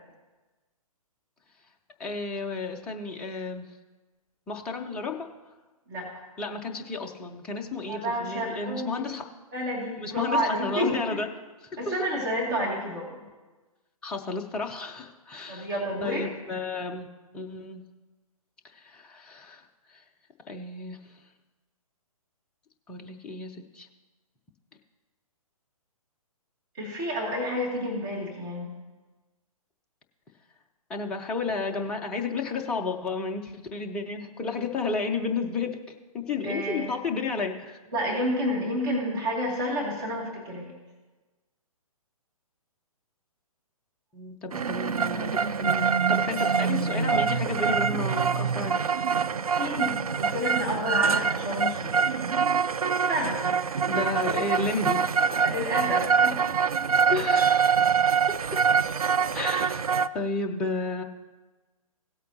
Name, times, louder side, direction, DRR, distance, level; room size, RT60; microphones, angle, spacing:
voice 1, 2.0-3.7 4.5-5.3 6.4-9.2 10.0-11.3 11.9-12.0 14.0-15.7 16.0-17.1 17.3-17.8 18.8-19.6 20.5-21.0 22.9-23.9 30.9-37.8 44.1-48.8 53.9-55.0 57.1-57.7 58.1-58.2 59.3-59.8 60.1-61.0, left 3 dB, 5° left, 1 dB, 0.3 m, -32 dB
voice 2, 5.9-6.2 7.9-9.0 9.5-11.2 11.8-13.2 15.5-16.3 26.8-28.7 36.4-36.9 37.9-40.7 49.1-52.1 53.1-53.8 55.3-56.4, equal, 35° right, -4 dB, 2.8 m, -30 dB
sound 1, 44.5-60.1, right 6 dB, 75° right, 0.4 m, -25 dB
17.0 x 8.3 x 2.9 m, 1.2 s
figure-of-eight pair, 130°, 19 cm